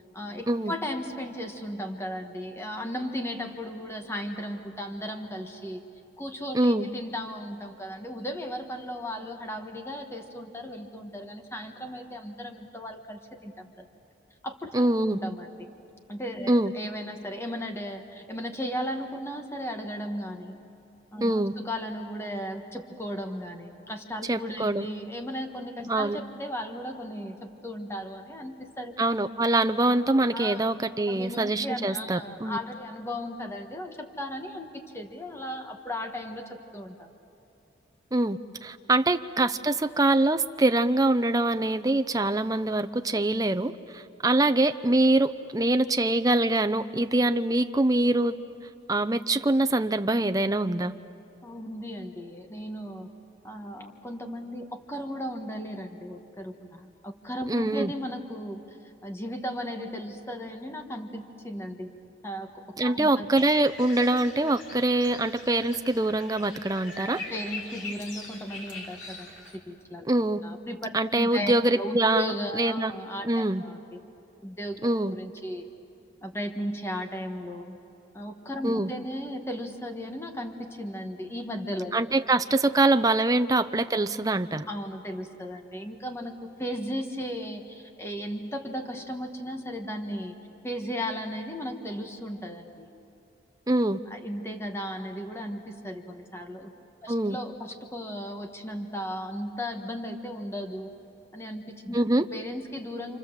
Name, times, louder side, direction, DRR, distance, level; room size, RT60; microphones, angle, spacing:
voice 1, 0.1-5.8 6.2-13.8 14.4-15.5 16.1-20.6 21.1-27.4 27.6-28.9 30.3-30.6 31.1-37.1 51.4-53.1 53.4-58.8 59.0-61.9 62.2-63.3 67.0-70.1 70.4-73.8 74.4-75.7 76.2-77.8 78.1-81.9 84.7-86.3 86.6-90.3 90.6-92.9 94.1-96.7 97.0-100.9 101.3-102.0 102.3-103.2, equal, 15° left, 4 dB, 1.4 m, -36 dB
voice 2, 6.5-6.9 14.7-15.2 16.5-16.7 21.2-21.5 24.3-24.9 25.9-26.2 29.0-32.6 38.1-48.4 48.9-50.9 57.5-57.9 62.8-67.2 70.1-70.4 70.9-72.9 73.2-73.6 74.8-75.2 78.6-78.9 81.9-84.7 93.7-94.0 97.1-97.4 101.9-102.3, right 2 dB, 20° right, 9 dB, 0.6 m, -24 dB
sound 1, 63.3-69.6, left 3 dB, 80° left, 3.5 m, -42 dB
28.5 x 28.0 x 7.5 m, 2.8 s
head